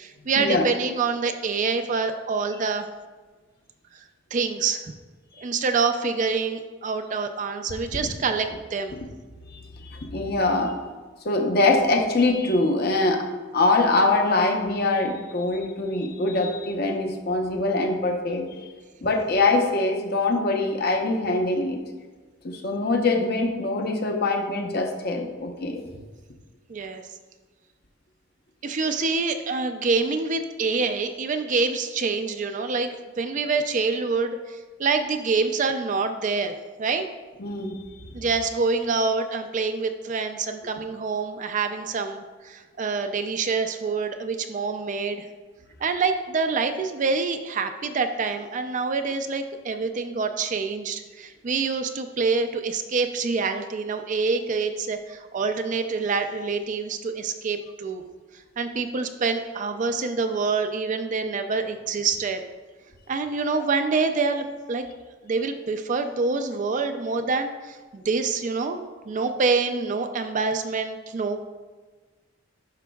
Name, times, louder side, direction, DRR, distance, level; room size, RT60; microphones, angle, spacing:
voice 1, 0.0-2.9 4.3-4.9 5.4-9.0 26.7-27.0 28.6-37.1 38.1-45.3 45.8-58.0 58.6-62.4 63.1-64.8 65.2-71.5, right 4 dB, 40° right, 7 dB, 0.4 m, -26 dB
voice 2, 9.4-10.8 11.2-13.3 13.5-18.5 19.0-21.8 22.4-25.9 37.4-38.1 63.6-63.7, left 2 dB, 55° left, 3 dB, 0.9 m, -23 dB
10.5 x 6.0 x 2.3 m, 1.3 s
head